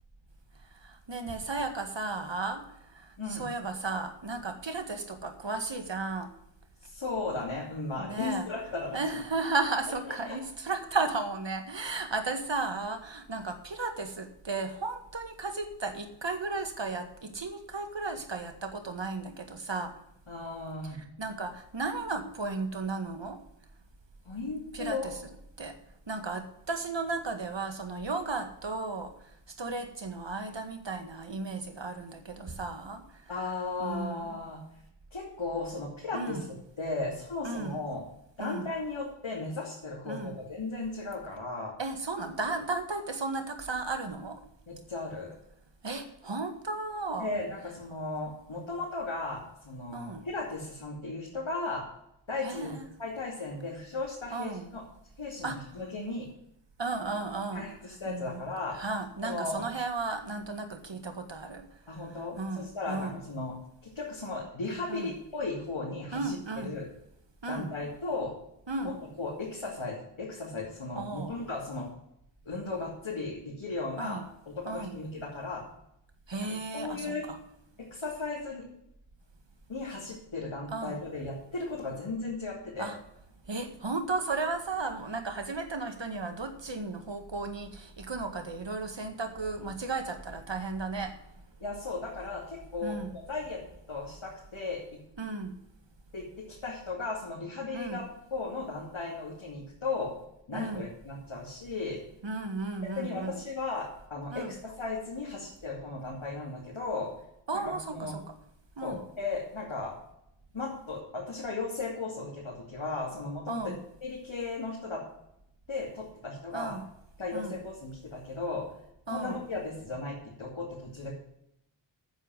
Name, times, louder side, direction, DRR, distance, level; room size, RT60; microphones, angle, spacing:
voice 1, 0.8-2.6 2.9-6.3 8.0-8.5 8.9-19.9 20.8-23.4 24.7-25.2 25.6-25.7 26.1-29.1 29.6-33.4 33.8-34.4 36.1-36.5 37.4-37.9 38.4-38.7 40.1-40.4 41.8-44.4 45.8-47.3 49.9-50.3 52.4-52.8 54.3-54.7 55.4-55.6 56.8-57.7 58.1-58.4 58.7-61.6 62.1-63.2 64.9-65.2 66.1-66.7 67.4-67.7 68.7-69.0 71.0-71.3 74.0-74.3 74.6-75.0 76.3-77.4 80.7-81.0 82.8-83.0 83.5-91.2 92.8-93.2 95.2-95.6 97.7-98.1 100.5-100.9 102.2-103.5 104.3-104.5 107.5-108.3 108.8-109.0 113.5-113.8 116.5-116.8 117.3-117.6 119.1-119.4, right 3 dB, 70° right, 7 dB, 1.8 m, -34 dB
voice 2, 6.8-9.0 10.3-10.4 20.3-21.0 24.2-25.1 33.3-34.6 35.1-36.4 36.8-38.1 38.4-41.7 44.7-45.3 47.2-51.8 52.3-52.7 53.0-54.8 55.2-56.3 57.5-58.8 59.2-59.7 61.9-63.6 63.8-66.4 66.6-66.9 67.5-68.3 68.8-71.9 72.4-74.2 74.5-75.6 76.7-77.3 77.8-78.6 79.7-82.9 91.6-93.6 93.9-94.8 96.1-98.0 98.3-100.1 100.5-102.0 102.9-107.1 107.6-108.1 108.8-109.9 110.5-113.6 114.0-115.0 115.7-116.7 117.2-118.6 119.1-121.1, left 3 dB, 85° left, -5 dB, 3.0 m, -36 dB
9.1 x 7.8 x 7.7 m, 0.78 s
wide cardioid pair, 45°, 46 cm